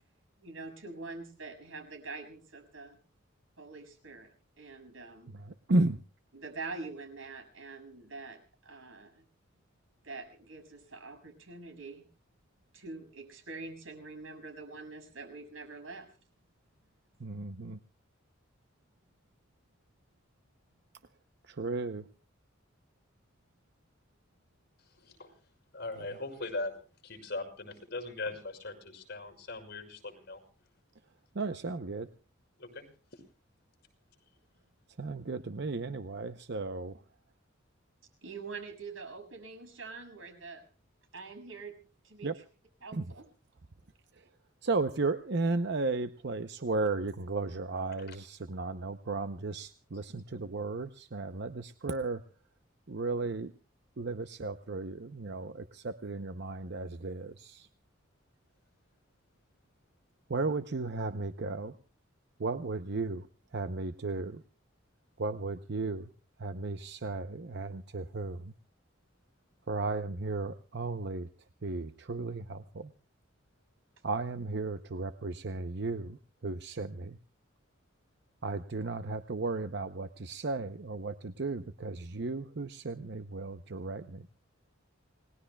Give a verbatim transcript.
you know, to ones that have the guidance of the Holy Spirit, and um, right. the value in that, and that uh, that gives us the opportunity to experience and remember the oneness that we've never left. Mm-hmm. True. All right, hopefully that keeps up, and if it doesn't, guys, if I start to sound, sound weird, just let me know. No, it sounds good. Okay. Sound good to me anyway, so. You want to do the openings, John, where the I'm here to be yep. helpful? So if you're in a place where you can close your eyes, if not, no problem, just listen to the words and let this prayer really live itself through you, you know, accept it in your mind as it is. Where would you have me go? What would you have me do? What would you have me say, and to whom? For I am here only to be truly helpful. I am here to represent you who sent me. I do not have to worry about what to say or what to do, because you who sent me will direct me.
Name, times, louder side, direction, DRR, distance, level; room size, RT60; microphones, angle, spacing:
voice 1, 0.4-3.0 3.6-4.3 4.6-5.4 6.3-8.4 8.6-9.2 10.0-12.1 12.7-16.1 38.2-40.6 41.1-41.8 42.0-42.3 42.8-43.3, right 3 dB, 85° right, 5 dB, 6.9 m, -45 dB
voice 2, 5.3-6.0 17.2-17.8 21.5-22.0 31.3-32.1 35.0-37.0 42.2-42.4 42.9-43.0 44.6-52.2 52.9-53.5 54.0-57.7 60.3-61.8 62.4-63.3 63.5-64.4 65.2-66.1 66.4-68.5 69.7-71.3 71.6-72.9 74.0-77.2 78.4-84.3, right 3 dB, 60° right, 9 dB, 0.7 m, -34 dB
voice 3, 24.8-25.3 25.7-26.7 27.0-30.4 32.6-32.9 33.1-33.2, left 2 dB, 55° left, 6 dB, 5.7 m, -40 dB
29.0 x 20.0 x 2.3 m, 0.39 s
head